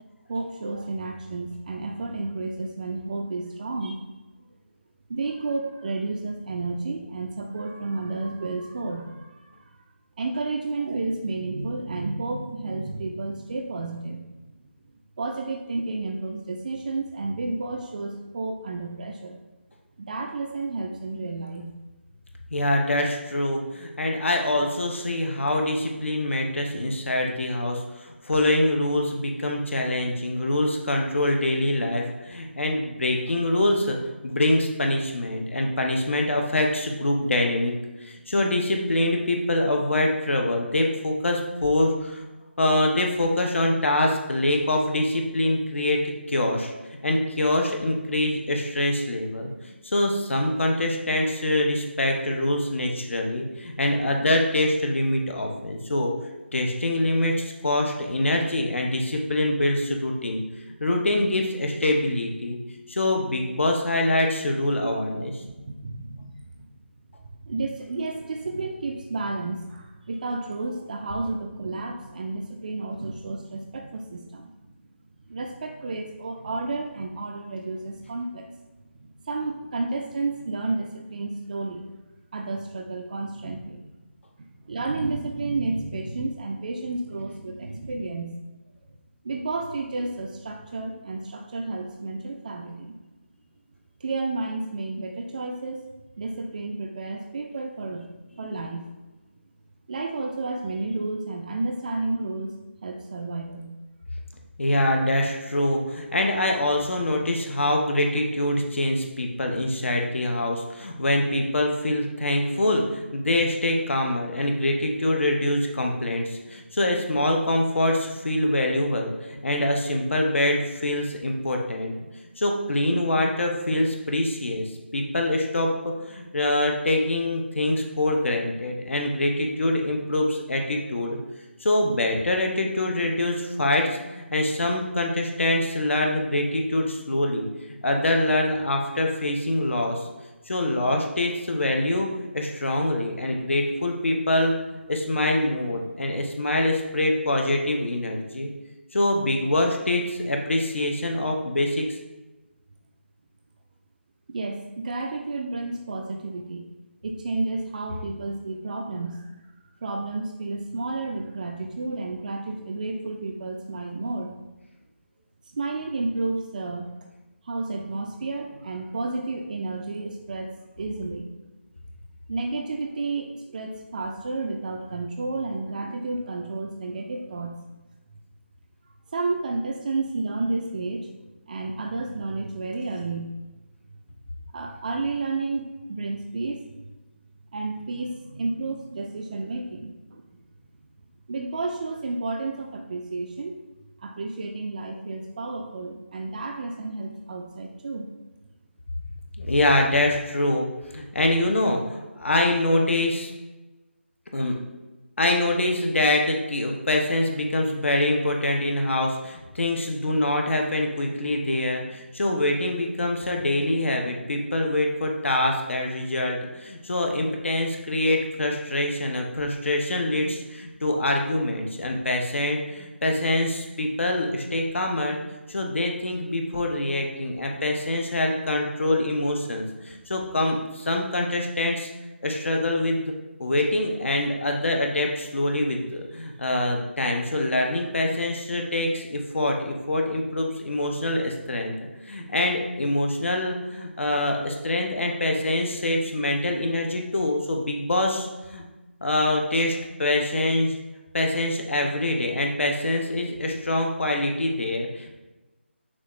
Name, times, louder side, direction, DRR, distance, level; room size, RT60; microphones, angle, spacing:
voice 1, 0.3-4.0 5.1-9.7 10.2-14.4 15.2-19.4 20.0-21.7 65.4-66.7 67.4-74.5 75.3-78.5 79.0-81.8 82.3-83.9 84.6-88.3 89.2-93.0 94.0-95.9 96.2-98.1 98.4-98.9 99.9-103.7 154.3-156.6 157.0-159.3 159.8-164.4 165.5-166.9 167.4-171.3 172.3-177.5 179.1-181.2 181.5-183.3 184.5-186.6 187.5-190.4 191.3-193.6 194.0-198.1, right 3 dB, 40° right, 2 dB, 0.3 m, -31 dB
voice 2, 22.5-37.7 38.0-42.2 42.6-46.7 47.0-56.1 56.5-60.4 60.8-62.6 62.9-65.3 104.6-121.9 122.4-131.2 131.6-133.9 134.1-137.5 137.8-140.0 140.5-148.5 148.9-151.9 199.4-200.7 200.9-203.3 204.3-204.6 205.2-231.9 232.2-233.1 233.4-241.7 242.0-248.6 249.0-250.7 251.1-255.2, left 1 dB, 70° left, 2 dB, 0.8 m, -24 dB
6.2 x 2.4 x 3.0 m, 1.1 s
figure-of-eight pair, 165°, 7 cm